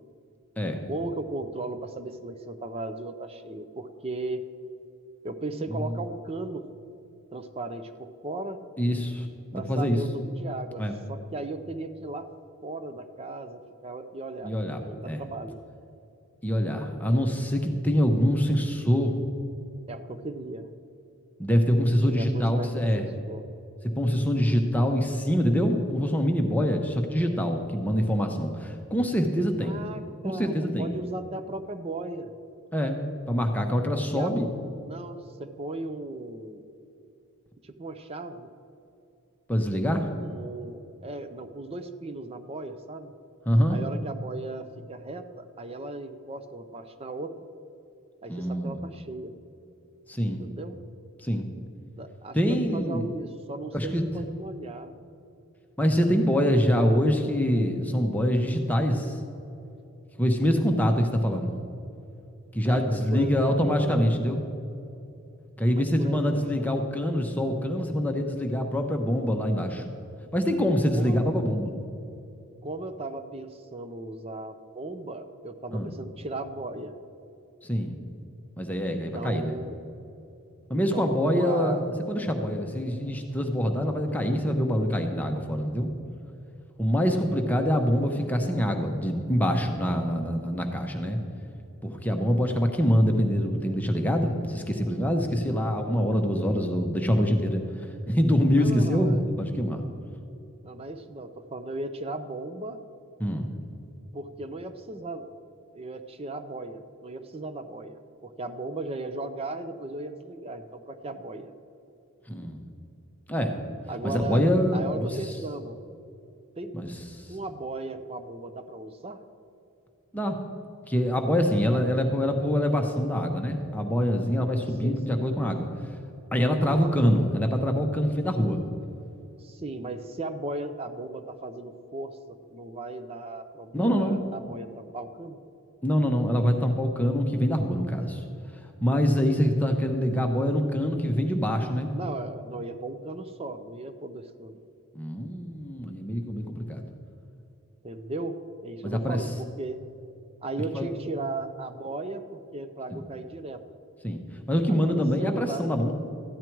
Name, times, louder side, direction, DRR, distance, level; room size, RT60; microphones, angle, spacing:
voice 1, 0.8-4.4 5.2-6.6 7.3-8.6 9.5-10.8 11.1-12.3 12.6-14.5 14.8-15.6 19.9-20.6 22.1-23.4 29.6-32.3 34.0-34.4 34.8-36.7 37.6-38.5 40.2-43.1 43.7-47.5 48.2-49.3 50.4-50.7 52.0-54.9 61.0-61.1 62.7-64.0 65.7-66.7 70.9-71.2 72.6-76.9 78.8-79.8 80.7-81.9 98.5-99.2 100.6-102.8 104.1-105.3 105.7-107.9 108.2-111.5 113.9-114.4 114.7-115.8 116.6-116.7 117.3-119.2 121.7-121.8 124.8-125.3 126.5-126.9 129.0-132.2 132.5-135.4 141.9-144.6 147.8-148.4 148.6-149.8 150.4-153.6 154.7-155.6, right 2 dB, 25° right, 10 dB, 0.5 m, -36 dB
voice 2, 5.5-5.9 8.8-9.3 9.5-10.0 10.8-10.9 14.4-15.2 16.4-19.2 21.4-23.0 23.9-29.8 30.3-30.9 32.7-34.5 39.5-40.1 43.5-43.8 48.3-48.8 50.1-50.4 51.2-51.5 52.3-53.0 53.7-54.0 55.8-59.2 60.2-61.5 62.5-64.4 65.6-69.8 70.3-71.7 75.7-75.9 77.6-78.0 78.6-79.6 80.7-81.8 82.1-85.9 86.8-91.2 91.8-97.6 98.1-99.8 103.2-103.5 112.3-112.6 113.3-113.5 114.0-115.4 116.7-117.3 120.1-120.4 120.9-125.7 126.3-128.6 133.7-134.2 135.8-138.2 138.8-141.9 144.9-146.9 148.8-149.2 150.7-150.9 152.9-153.0 154.0-154.2 154.5-155.9, equal, 10° left, 3 dB, 0.8 m, -25 dB
13.5 x 10.0 x 4.6 m, 2.8 s
head